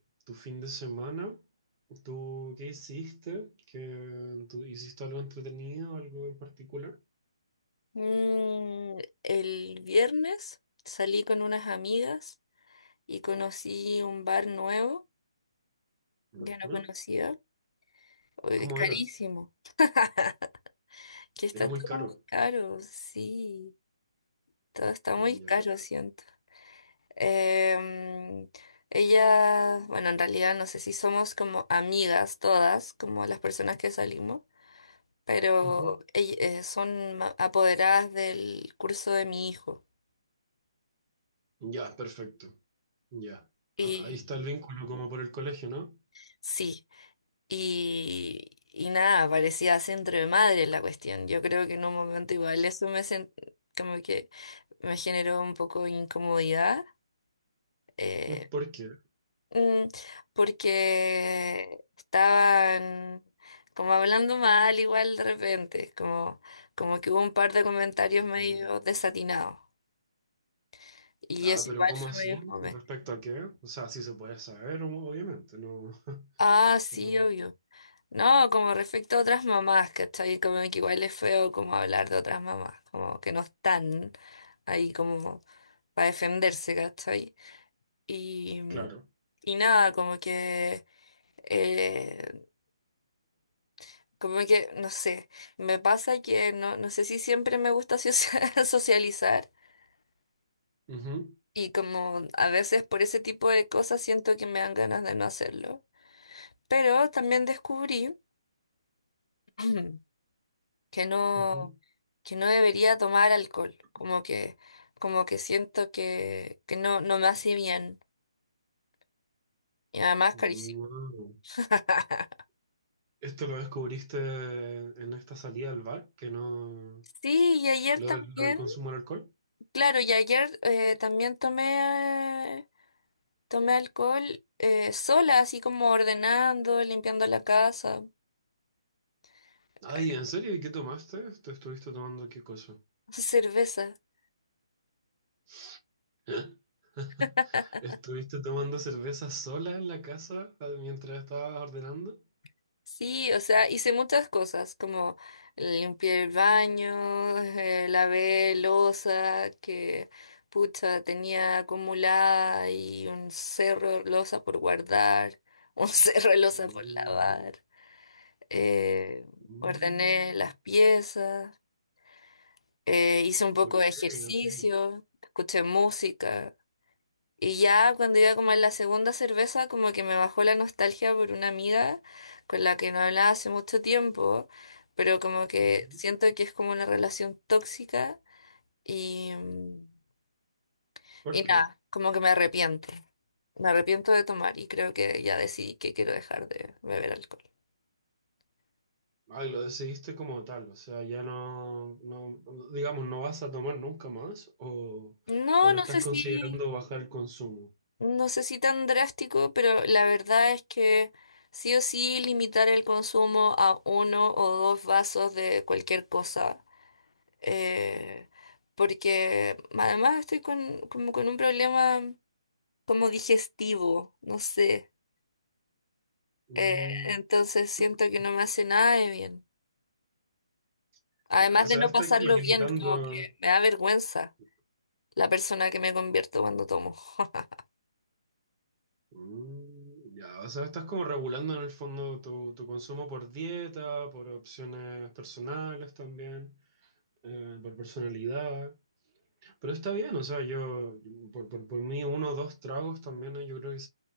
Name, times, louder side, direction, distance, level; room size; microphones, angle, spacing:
voice 1, 0.3-1.4 1.9-7.0 16.3-16.9 18.5-19.0 21.5-22.2 25.2-25.6 35.6-36.0 41.6-42.6 43.1-43.4 43.8-46.0 52.5-52.6 58.3-59.0 68.4-68.9 71.4-76.3 76.9-77.3 88.7-89.1 100.9-101.4 111.3-111.7 120.3-121.4 123.2-127.0 128.0-129.3 139.8-142.8 145.5-145.8 146.3-146.6 146.9-147.3 147.8-152.2 156.3-156.5 166.6-167.3 169.5-170.5 173.6-174.7 185.6-186.0 191.2-191.6 199.3-205.2 205.6-207.7 226.5-227.2 231.4-233.3 239.1-246.5 247.2-248.8 249.4-253.9, right 2 dB, 15° right, 0.5 m, -37 dB
voice 2, 7.9-10.5 10.9-12.2 13.1-15.0 16.4-17.4 18.4-19.5 19.8-20.3 20.9-22.9 23.2-23.7 24.8-26.1 26.7-26.8 27.2-34.4 35.3-39.8 43.8-44.2 46.5-46.8 47.5-48.4 48.8-53.3 53.8-56.8 58.0-58.4 59.5-61.8 62.1-69.6 70.8-70.9 71.3-72.7 76.4-77.9 78.1-85.4 86.0-87.6 88.1-88.9 89.5-90.8 91.5-92.4 93.8-93.9 94.2-99.4 101.6-105.8 106.3-108.1 109.6-110.0 110.9-111.7 112.3-113.7 114.0-114.5 115.0-117.9 119.9-120.7 121.5-122.3 127.2-128.8 129.7-132.6 133.5-138.1 143.1-143.9 147.5-147.8 153.0-165.3 165.8-167.5 168.5-169.3 169.6-171.5 172.9-175.0 175.4-176.5 177.4-188.2 188.9-189.9 191.1-191.7 191.9-193.0 193.6-197.3 205.3-206.5 208.0-211.1 211.5-216.5 217.4-218.5 218.8-222.1 222.9-224.8 226.6-229.4 231.3-234.3 235.2-237.4, left 4 dB, 80° left, 0.3 m, -26 dB
2.7 x 2.2 x 2.2 m
hypercardioid pair, 175°, 3 cm